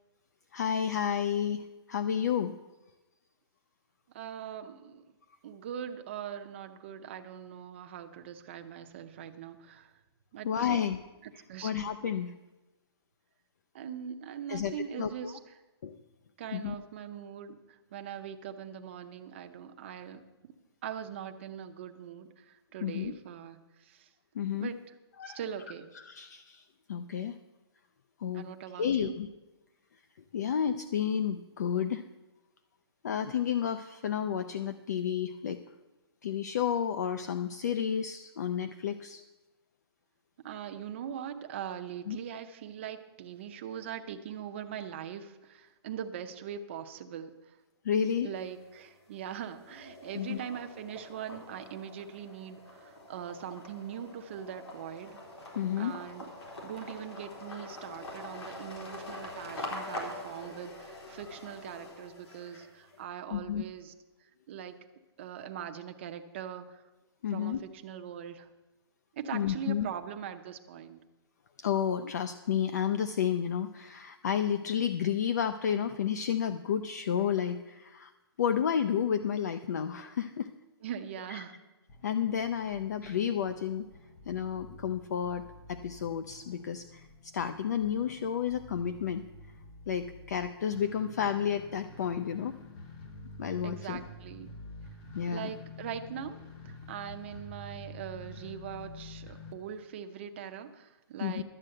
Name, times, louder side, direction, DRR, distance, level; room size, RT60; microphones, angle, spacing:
voice 1, 0.5-2.6 10.4-11.0 11.6-12.3 14.5-15.3 15.8-16.0 16.5-16.7 22.8-23.1 24.3-24.7 25.2-25.4 25.9-27.4 28.2-28.5 28.8-29.3 30.3-32.0 33.0-35.6 36.2-39.2 42.1-42.2 47.8-48.3 50.1-50.4 55.5-55.9 63.3-63.7 67.2-67.6 69.3-69.9 71.6-78.1 78.4-80.5 81.3-81.4 82.0-83.9 84.3-89.2 89.9-92.5 93.4-94.0 95.1-95.5 101.2-101.4, left 8 dB, 40° left, 10 dB, 0.5 m, -31 dB
voice 2, 4.1-5.0 5.4-9.9 10.3-10.8 11.2-11.8 13.7-15.4 16.4-20.5 20.8-24.1 24.6-24.9 25.2-25.9 28.3-29.2 40.4-47.6 48.2-55.2 55.8-56.2 56.6-63.9 64.5-64.7 65.2-66.8 67.3-68.5 69.2-71.0 80.8-81.6 93.6-94.5 95.3-96.4 96.6-101.4, right 8 dB, 25° right, 7 dB, 0.7 m, -41 dB
sound 1, 48.4-49.0 49.4-62.9, left 1 dB, 90° left, 3.9 m, -44 dB
sound 2, 81.9-99.5, left 2 dB, 15° left, 0.8 m, -49 dB
12.0 x 7.3 x 7.8 m, 1.1 s
hypercardioid pair, 175°, 14 cm